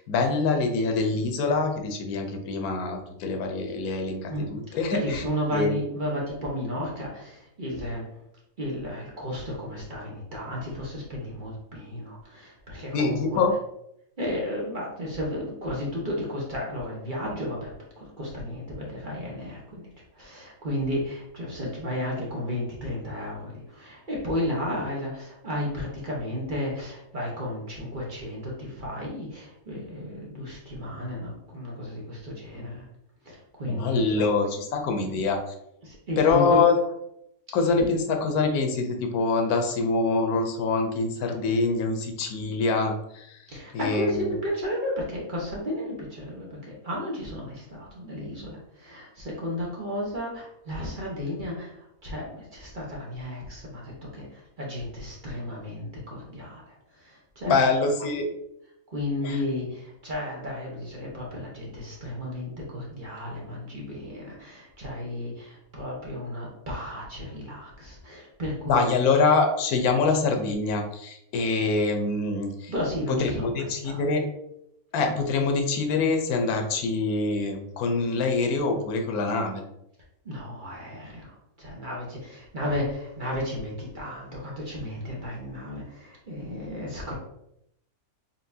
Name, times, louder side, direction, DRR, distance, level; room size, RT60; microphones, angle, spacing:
voice 1, 0.0-5.2 5.5-5.8 12.9-13.5 33.6-35.5 36.2-36.7 37.5-43.5 43.7-44.3 57.4-58.3 59.2-59.4 68.6-72.7 73.1-74.2 74.9-79.6, left 4 dB, 85° left, 4 dB, 1.2 m, -25 dB
voice 2, 4.3-4.6 4.9-8.0 8.6-13.4 14.2-19.9 20.1-32.9 33.2-34.2 35.1-35.3 35.8-36.6 37.8-38.0 43.5-57.7 58.9-68.9 72.7-74.0 80.2-87.1, left 1 dB, 35° right, -4 dB, 1.1 m, -33 dB
4.3 x 3.7 x 2.7 m, 0.78 s
omnidirectional pair, 1.5 m